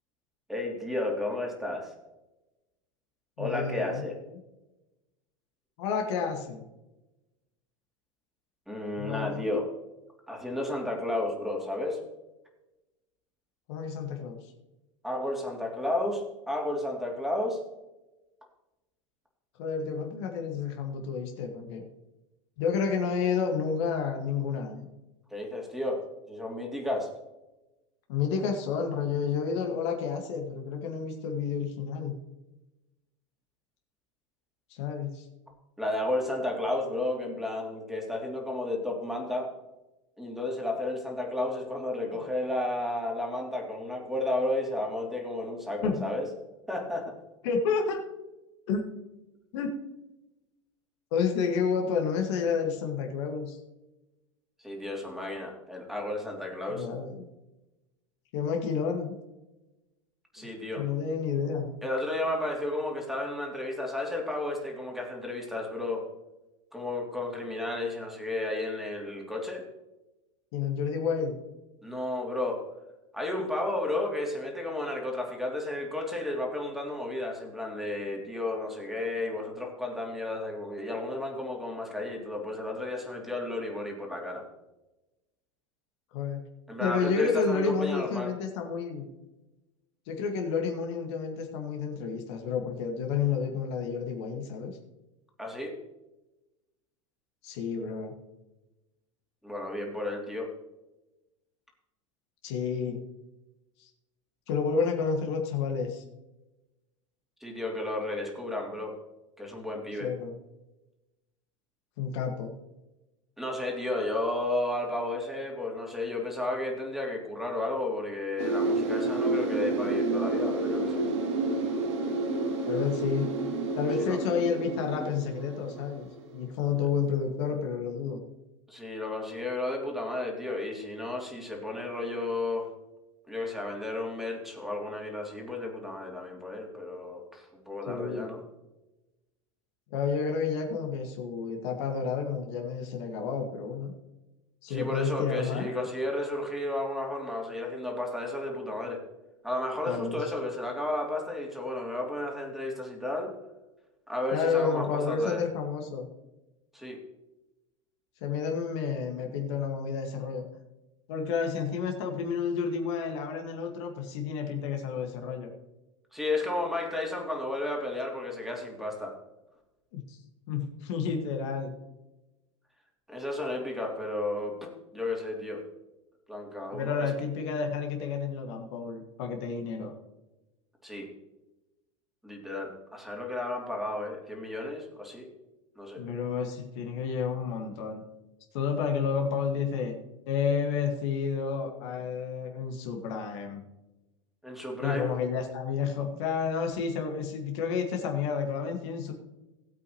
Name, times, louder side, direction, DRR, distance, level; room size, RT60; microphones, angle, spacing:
voice 1, 0.5-1.9 3.4-4.1 8.7-9.7 10.3-12.0 15.0-17.6 25.3-26.0 26.3-27.1 35.8-39.5 40.2-46.3 46.7-47.1 54.6-56.9 60.3-60.8 61.8-66.0 66.7-69.6 71.8-72.6 73.1-84.4 86.7-88.3 95.4-95.7 99.4-100.5 107.4-108.9 109.4-110.1 113.4-121.0 123.9-124.2 128.7-132.7 133.3-138.4 144.7-149.0 149.4-153.3 154.1-155.4 156.7-157.0 166.1-169.1 173.1-175.6 176.3-177.1 180.8-181.1 182.2-185.3 185.8-186.0 194.4-195.1, left 2 dB, ahead, 0 dB, 3.2 m, -32 dB
voice 2, 3.4-4.4 5.8-6.6 9.0-9.4 13.7-14.4 19.6-21.8 22.6-24.9 28.1-32.1 34.7-35.3 45.8-46.0 47.4-48.0 48.7-48.8 49.5-49.7 51.1-53.6 56.7-57.3 58.3-59.1 60.4-60.5 60.8-61.7 70.5-71.4 86.1-86.4 86.8-89.1 90.1-94.8 97.4-98.1 102.4-103.0 103.8-103.9 104.5-106.0 110.0-110.3 112.0-112.5 122.7-123.3 123.8-128.2 137.9-138.3 139.9-143.9 144.6-145.6 149.8-150.3 154.3-156.1 158.2-160.4 161.1-165.5 169.9-170.2 170.5-171.8 176.7-179.9 186.0-188.0 188.5-189.9 190.3-193.6 194.8-199.1, left 6 dB, 55° left, 2 dB, 2.0 m, -30 dB
sound 1, 118.4-126.4 126.7-126.8, right 2 dB, 60° right, 2.1 m, -30 dB
17.0 x 8.2 x 3.2 m, 1.0 s
figure-of-eight pair, 85°, 16 cm